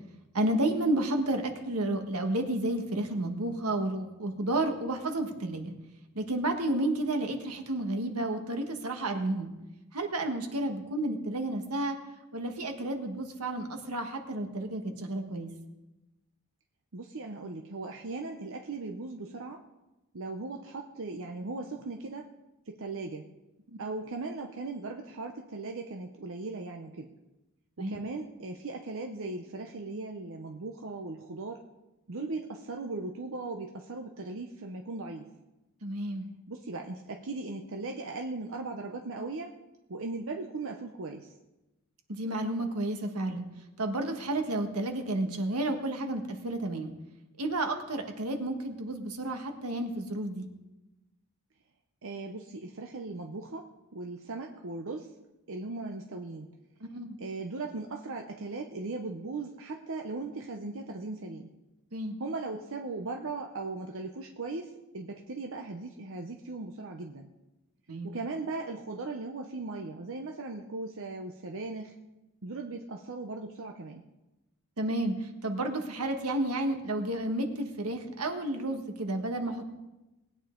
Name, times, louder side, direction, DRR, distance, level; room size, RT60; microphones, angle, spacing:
voice 1, 0.3-5.7 6.1-9.5 9.9-12.0 12.3-15.5 23.7-23.8 27.8-28.0 35.8-36.3 42.1-43.4 43.8-46.9 47.4-50.5 56.8-57.2 61.9-62.1 67.9-68.1 74.8-79.6, right 1 dB, 85° right, 5 dB, 1.5 m, -31 dB
voice 2, 16.9-19.6 20.1-22.3 22.7-23.3 23.8-27.1 27.8-31.6 32.1-35.3 36.5-39.5 39.9-41.3 52.0-55.1 55.5-56.5 57.2-61.5 62.2-67.3 68.0-72.0 72.4-74.0, right 3 dB, 60° right, 2 dB, 0.8 m, -38 dB
19.5 x 9.2 x 3.8 m, 1.0 s
head